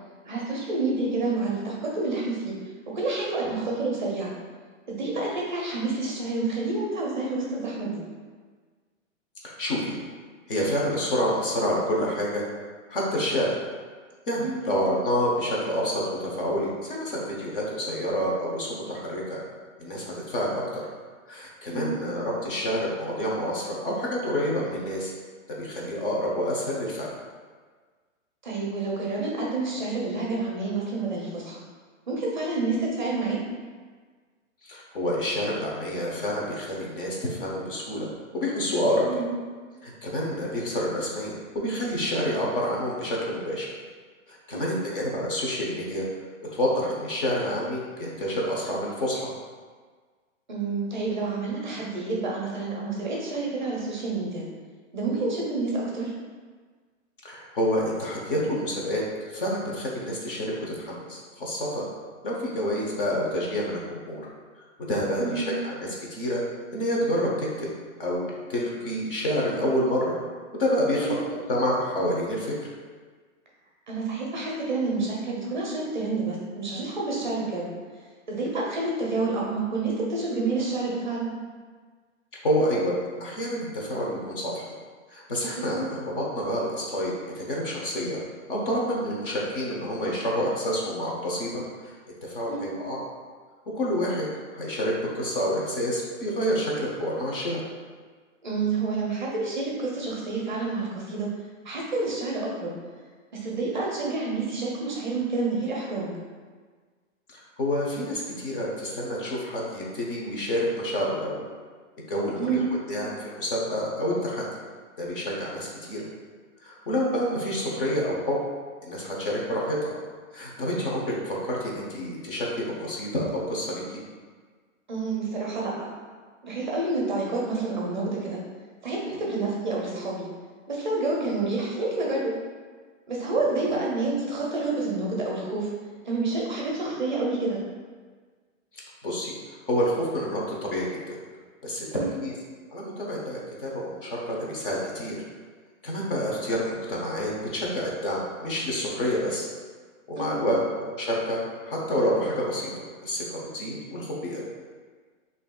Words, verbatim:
على السوشيال ميديا كده مع التحقيق بالحثي وكل حاجة بقت مخاطر وسريعة. ازاي بقى نرجع الحماس للشعر ونخليه ممتع وسهل وسط الزحمة دي؟ شوفي، هي فعلا السرعة مأثرة على كل حاجة حتى الشعر. يعني لو عرضناه بشكل أبسط وتفاعلي زي مثلا فيديوهات قصيرة أو رسوم متحركة الناس هتتفاعل أكتر. كمان آه، ربط الشعر بمواضيع معاصرة أو حاجات قريبة من الناس ده بيخليه أقرب وأسهل للفهم. طيب ولو جربنا نقدم الشعر باللهجة العامية مثلا بدل الفصحى، ممكن فعلا الناس تتفاعل معاه؟ هو الشعر بالعامية فعلا بيخلي الناس تفهمه بسهولة وبيحسوه أقرب ليهم. مم. كمان بيكسر الرسمية وبيخلي الشعر يعبر عنهم بشكل مباشر. كمان التجارب على السوشيال ميديا بتوضح إن الشعر العامي بينتشر أسرع من الفصحى. مم، طيب لو عملنا تحديات بقى مثلا أو مسابقات شعر كده على السوشيال ميديا، ده ممكن يشد الناس أكتر؟ هو التحديات والمسابقات فعلا بتخلي الناس تشارك وتتحمس، خاصة لو في جوائز بقى أو تشجيع من الجمهور. وده بقى مم. بيشجع ناس كتيرة إن هي تجرب تكتب أو تلقي شعر لأول مرة، وده بقى بيخلق أكيد. مجتمع حوالين الفكر. أنا ساعات بحس كده إن المشاركة بتكون عشان الترند بس مش عشان حب الشعر بجد. ازاي بقى نخلي التفاعل أعمق والناس تكتشف جمال الشعر ده فعلا؟ هو أيوة أحيانا التفاعل بيكون سطحي، بس إحنا لو ربطنا بقى القصايد بتجارب شخصية أو طلبنا من المشاركين إن هم يشرحوا إحساسهم مع القصيدة، التفاعل هيبقى مم. أعمق. وكل واحد هيشارك بقصة أو إحساس بيغير شكل الحوار مع الشعر. إمم، هو لمّا حد بيشارك قصة شخصية فعلًا مع القصيدة، باحس إن الشعر أقرب، بس إزاي بقى نشجع الناس يشاركوا مشاعرهم كده من غير إحراج؟ هو في ناس كتيرة بتستنى تشوف حد يبتدي ويشارك مشاعره الأول. الجو المريح إمم. والداعم في المسابقة أو التحدي ده بيشجع ناس كتيرة. ولو بقى مفيش سخرية أو حكم الناس هتشارك براحتها. طب انت عمرك فكرتي ان انت تشاركي بقصيدة او قصة ليكي؟ إمم، بصراحة لأ، باخاف أوي من التعليقات مثلًا أو النقد كده، ساعات باكتب لنفسي أو لصحابي، بس لو الجو كان مريح يمكن أجرب. بس هو إزاي بقى الناس بتتخطى رهبة النقد أو الخوف لمّا بيشاركوا حاجات شخصية أوي كده؟ بصي، هو الخوف من النقد طبيعي جدا، بس التركيز على متابعة بقى الكتابة والمشاركة ده بيساعد كتير. كمان بقى اختيار مجتمعات بتشجع الدعم مش للسخرية بس. ومع الوقت إمم. والمشاركة حتى ولو بحاجة بسيطة الثقة بتزيد والخوف بيقل.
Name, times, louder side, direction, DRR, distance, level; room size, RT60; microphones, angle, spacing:
voice 1, 0.3-2.5 2.9-4.3 4.9-8.0 14.4-14.7 21.7-22.0 28.4-31.6 32.1-33.4 39.0-39.3 44.5-44.9 50.5-54.4 54.9-56.1 65.2-65.5 71.0-71.3 73.9-77.7 78.3-81.3 85.6-85.9 92.5-92.8 98.4-101.3 101.6-102.7 103.3-106.1 112.4-112.7 117.7-117.8 124.9-125.9 126.4-128.4 128.8-130.3 130.7-132.3 133.1-135.7 136.1-137.6 141.9-142.2 150.2-150.4, right 3 dB, 40° right, -3 dB, 0.5 m, -29 dB
voice 2, 9.4-10.0 10.5-12.4 12.9-13.5 14.3-19.4 19.8-20.8 21.3-25.1 25.6-27.1 34.6-38.1 38.3-39.2 39.8-43.7 44.3-46.1 46.5-49.3 55.1-55.2 57.2-61.9 62.2-64.2 64.9-66.4 66.7-67.7 68.0-70.2 70.6-71.2 71.5-72.7 82.4-82.9 83.2-84.7 85.1-88.2 88.5-91.9 92.2-93.0 93.7-94.3 94.5-97.6 107.3-111.4 112.1-112.6 112.9-114.5 115.0-116.1 116.6-118.4 118.8-120.0 120.3-124.0 129.1-129.2 133.7-133.8 138.7-139.3 139.7-141.2 141.6-142.3 142.7-145.2 145.8-149.5 150.1-150.6 150.9-154.5, equal, 45° left, -3 dB, 0.8 m, -28 dB
5.6 x 2.7 x 2.3 m, 1.5 s
hypercardioid pair, 180°, 39 cm